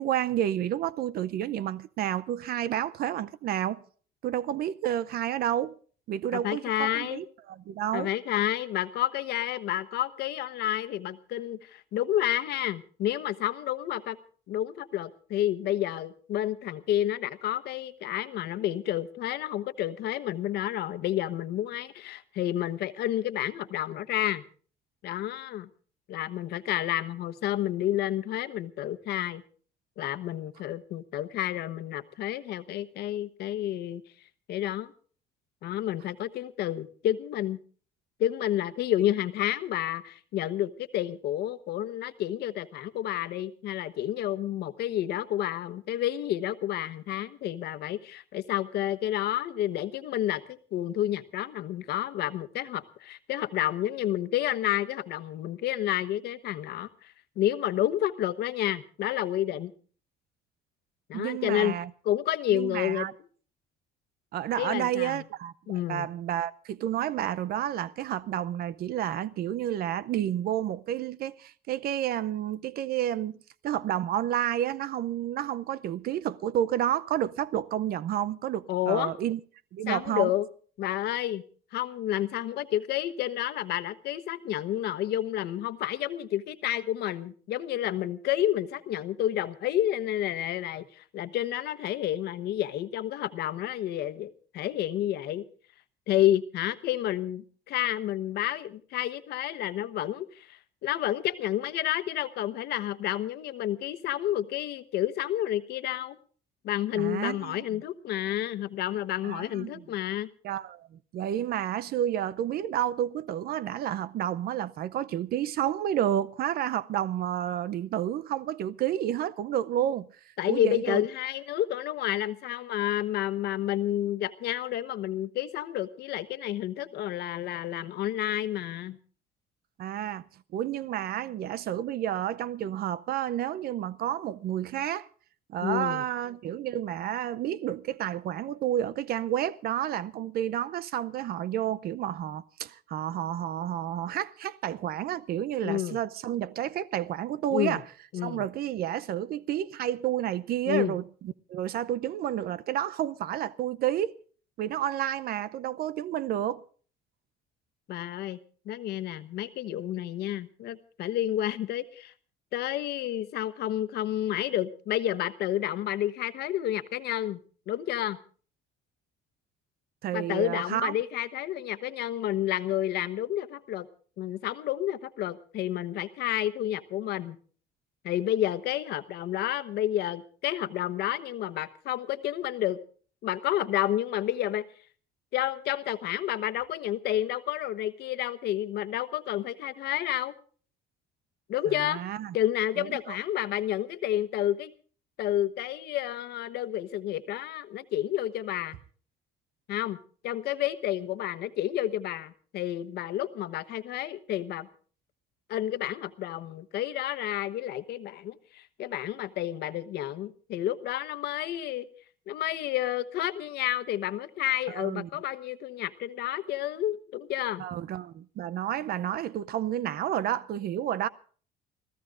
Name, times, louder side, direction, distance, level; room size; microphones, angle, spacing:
voice 1, 0.0-3.8 4.2-5.8 6.1-8.1 61.1-61.9 62.5-63.1 64.3-73.4 73.6-79.4 79.7-80.3 106.9-107.6 109.2-109.8 110.4-110.9 111.1-120.1 120.5-121.0 129.8-130.2 130.5-135.1 135.5-147.8 148.2-154.1 154.6-156.6 170.0-170.9 191.7-192.3 192.8-193.2 214.7-215.1 217.6-221.1, right 11 dB, 65° right, 0.6 m, -30 dB
voice 2, 6.3-7.2 7.9-14.2 14.5-24.4 25.0-25.7 26.1-29.4 30.0-34.0 34.5-34.9 35.6-37.6 38.2-59.7 61.1-61.7 62.0-63.1 64.6-65.2 65.7-66.1 78.7-79.1 79.9-80.5 80.8-81.4 81.7-95.4 96.1-106.2 106.6-110.3 120.4-129.0 135.6-136.0 145.6-146.0 147.5-147.8 148.1-148.4 150.7-151.0 157.9-158.4 158.7-162.1 162.5-167.4 167.7-168.2 170.1-173.9 174.2-177.4 178.0-182.8 183.2-184.6 185.3-190.3 191.5-192.0 192.3-194.7 195.2-198.8 199.7-200.0 200.2-204.7 205.5-211.9 212.3-217.6, left 12 dB, 75° left, 1.1 m, -30 dB
30.0 x 15.0 x 2.5 m
cardioid pair, 110°, 17 cm